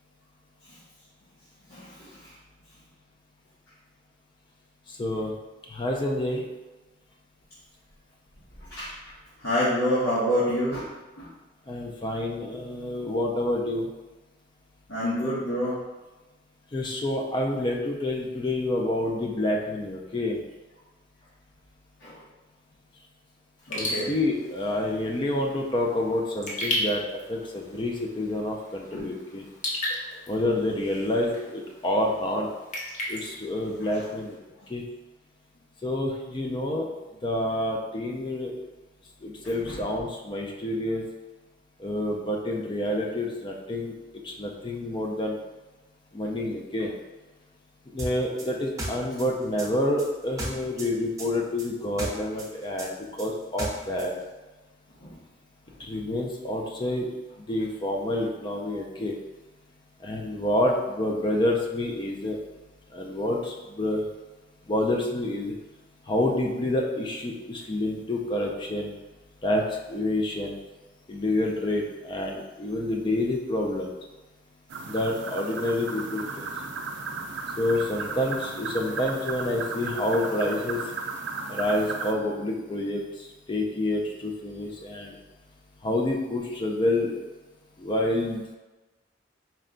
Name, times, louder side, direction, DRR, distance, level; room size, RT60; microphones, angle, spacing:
voice 1, 1.7-2.3 8.6-8.9 9.4-10.9 11.2-11.3 14.9-15.8 22.0-22.2 23.7-24.1 28.9-29.1 33.8-34.1 39.6-39.8 55.0-55.2 55.7-55.9, equal, 75° left, -11 dB, 1.1 m, -28 dB
voice 2, 4.9-5.3 5.7-6.5 11.7-13.9 16.7-20.4 23.8-29.4 30.3-32.5 33.1-34.4 34.7-34.8 35.8-36.9 37.2-38.6 39.2-41.0 41.8-43.9 44.2-45.4 46.1-46.9 47.9-54.1 55.8-57.1 57.5-59.1 60.0-62.4 62.9-64.1 64.7-65.5 66.1-68.9 69.4-70.6 71.1-73.9 74.9-76.5 77.6-80.8 81.5-85.2 85.8-87.2 87.8-88.4, left 1 dB, 25° left, 0 dB, 0.4 m, -28 dB
Raindrop / Drip, 23.6-34.4, left 1 dB, 40° left, 0.9 m, -36 dB
sound 1, 48.0-50.9 51.2-54.1, right 1 dB, 20° right, 0.7 m, -35 dB
sound 2, 74.7-82.1, right 4 dB, 65° right, 0.4 m, -35 dB
4.3 x 2.2 x 3.7 m, 1.1 s
head